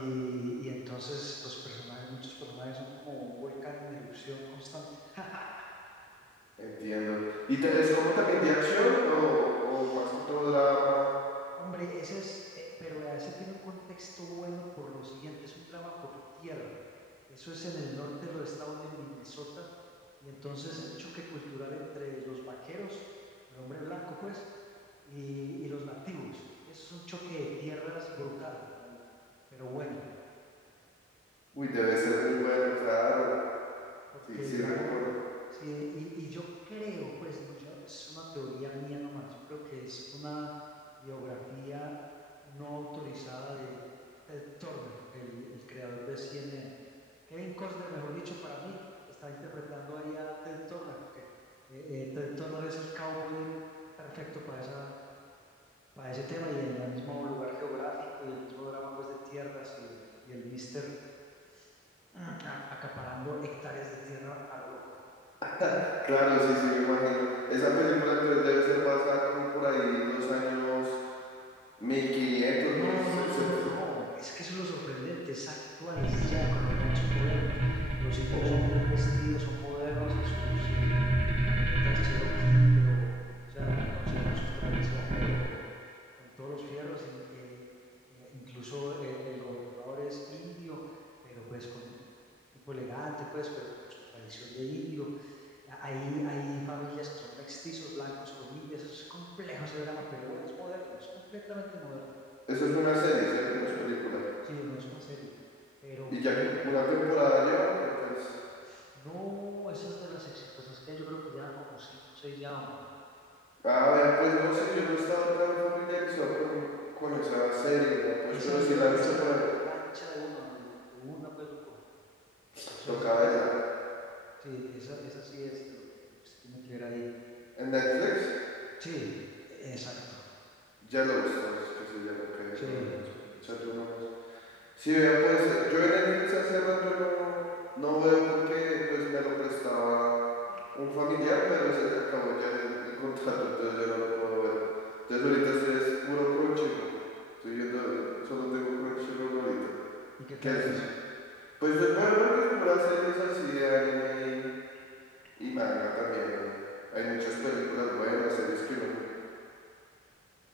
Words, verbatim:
Y, y entonces los personajes, muchos personajes son como un volcán en erupción constante. Entiendo. ¿Y te, es como también de acción o, o más que todo drama? Hombre, ese es, eh, pero ese tiene un contexto bueno por lo siguiente, es un drama por tierra. Eso es en el norte de los estados de Minnesota, y entonces es un choque cultural entre los vaqueros, el hombre blanco pues, y, y los nativos. Eso es un choque de tierras brutal, pero bueno. Uy, debe ser muy bueno, claro. Sí, sí, recuerdo. Sí, y, y yo creo, pues, yo, es una teoría mía nomás, yo creo que es una biografía no autorizada de Ted Turner, el, el creador de C N N. Kevin Costner, mejor dicho, para mí, está interpretando ahí a Ted Turner, porque eh, eh, Ted Turner es el cowboy perfecto para, esa, para ese tema, y en el mismo lugar geográfico, y el mismo drama pues, de tierras, y, y el mister acaparando hectáreas de tierra a lo loco. Claro, sí, sí, me imagino. Esa película entonces debe ser basada como por ahí en los años mil quinientos. No, no, no, no, es que eso es lo sorprendente, es actual, es ya con mucho poder. Los hijos son bien vestidos, son modernos en sus herramientas Cherokee, pero, o sea, conocemos sus tradiciones con todos los fierros, eh, incluso eh, el gobernador es indio, pero pues con tipo elegante, pues, pero con su tradición de indio. Hay, hay familias que son mestizos, blancos, comillas, eso es complejo ese drama, pero es moderno, es completamente moderno. Eso es una serie, ¿cierto? No es película. Sí, no es una serie. Pero, ¿y ya que una temporada lleva? Pues... No, esa es de las exitosas que yo creo que ya como cinco o seis ya. A ver, pues no sé, yo no estaba tan familiarizado con, con esa serie, ¿no? Pues pero si la he visto por ahí. Plancha de una, de una película. Toca verla. Sí, esa, esa sí es, pues, tiene que ver ahí. ¿En Netflix? Sí, exacto. Yellowstone, que se llama, que sí. Sí, pues yo en Netflix hace rato no, no veo porque pues, me lo prestaba un familiar, pero se acabó ya el, el contrato, entonces yo no lo puedo ver. Entonces ahorita es puro Crunchyroll. Estoy viendo, solo tengo Crunchyroll ahorita. ¿Y qué tal es? Pues es bueno que por las series así de anime y, y manga también. Hay muchas películas buenas, series que no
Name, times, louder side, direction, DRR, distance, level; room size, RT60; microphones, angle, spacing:
voice 1, 0.0-5.6 9.7-10.1 11.6-16.8 17.3-19.7 20.2-23.0 23.5-24.4 25.1-29.0 29.5-30.0 34.1-35.1 35.5-40.5 41.0-42.0 42.4-43.8 44.3-46.7 47.3-48.8 49.2-51.2 51.7-53.5 54.0-54.9 56.0-60.9 61.5-61.7 62.1-64.9 72.7-80.9 81.4-83.1 83.5-85.6 86.2-87.8 88.1-91.0 91.2-92.0 92.7-102.1 104.4-105.3 105.8-106.7 108.6-112.7 118.2-120.7 120.9-121.8 122.7-123.3 124.4-125.8 126.1-127.0 128.8-129.2 129.5-130.2 132.5-133.6 140.5-141.0 150.2-150.9 155.2-155.5, equal, 5° left, -7 dB, 1.2 m, -41 dB
voice 2, 6.6-11.1 31.5-33.4 34.3-35.1 65.4-71.0 71.8-73.3 73.6-73.7 78.3-78.7 102.5-104.2 106.1-106.3 106.6-108.3 113.6-116.7 117.0-119.4 122.5-123.5 127.6-128.3 130.8-132.9 133.4-134.0 134.3-134.4 134.8-137.4 137.8-140.1 140.8-144.5 145.1-146.9 147.4-149.7 150.4-150.6 151.6-154.5 155.4-156.6 156.9-159.1, left 1 dB, 30° left, -7 dB, 1.9 m, -28 dB
sound 1, 76.0-85.4, right 1 dB, 35° right, 1.1 m, -28 dB
10.5 x 4.8 x 5.5 m, 2.5 s
head